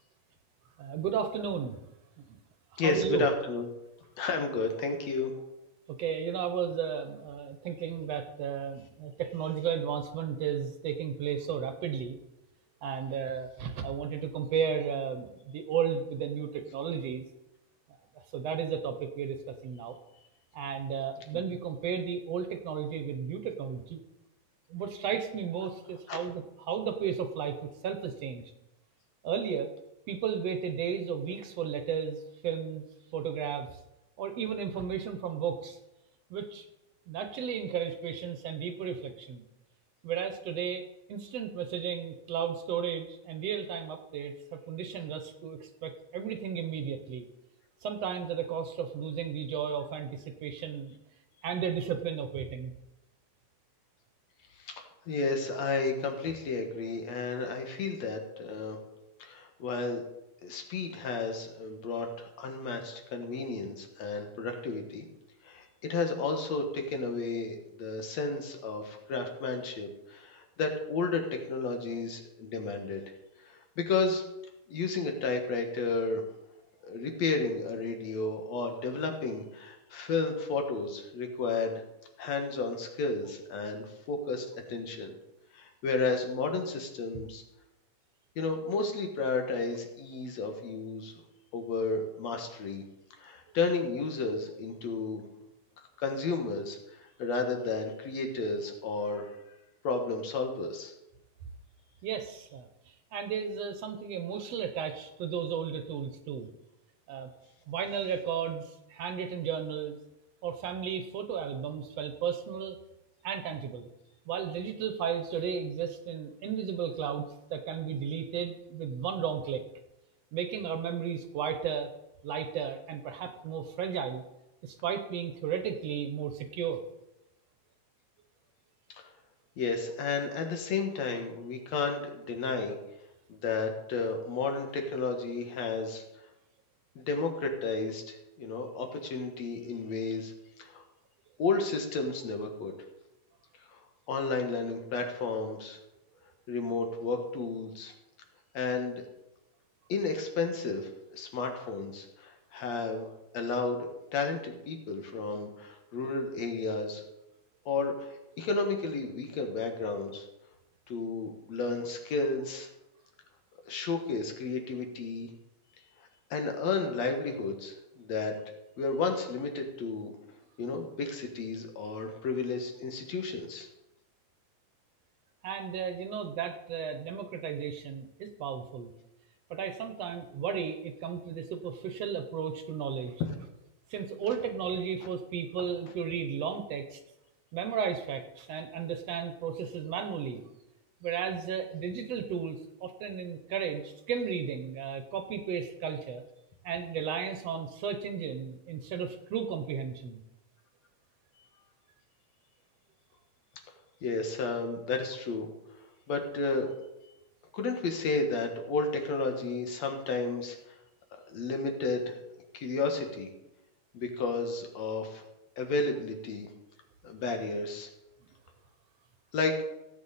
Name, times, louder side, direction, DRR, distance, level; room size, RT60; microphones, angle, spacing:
voice 1, 0.8-1.8 2.3-2.4 2.7-3.2 5.9-12.2 12.8-17.3 18.3-20.0 20.5-24.0 24.7-28.5 29.2-29.7 30.1-32.8 33.1-33.8 34.2-35.8 36.3-36.7 37.1-39.4 40.0-47.3 47.8-50.9 51.4-52.7 102.0-102.7 103.1-106.5 107.1-107.3 107.7-110.0 110.4-112.8 113.2-113.9 114.3-117.2 117.5-119.6 120.3-121.9 122.2-124.2 124.6-126.8 175.4-178.9 179.5-183.2 183.9-187.0 187.5-190.4 191.0-196.2 196.6-200.2, right 8 dB, 70° right, 8 dB, 1.8 m, -34 dB
voice 2, 2.8-3.7 4.2-5.3 21.3-21.4 26.1-26.2 54.6-58.8 59.2-60.0 60.4-65.1 65.4-73.0 73.5-74.2 74.7-76.2 76.8-81.8 82.2-85.1 85.5-87.4 88.4-91.1 91.5-92.8 93.2-95.2 96.0-99.4 99.8-100.9 128.9-129.1 129.6-132.7 133.3-136.0 137.0-140.3 140.6-140.8 141.4-142.8 143.7-143.8 144.1-145.8 146.5-147.9 148.5-149.1 149.9-153.1 153.3-157.0 157.7-160.3 160.9-162.7 163.7-165.3 166.3-168.3 168.8-170.2 170.6-173.7 183.2-183.3 204.0-205.5 206.1-206.7 207.5-210.8 211.3-212.2 212.5-213.3 213.9-215.2 215.6-216.5 217.0-217.9 219.3-219.6, left 3 dB, 65° left, 4 dB, 2.6 m, -32 dB
16.5 x 8.6 x 4.2 m, 0.92 s
omnidirectional pair, 3.3 m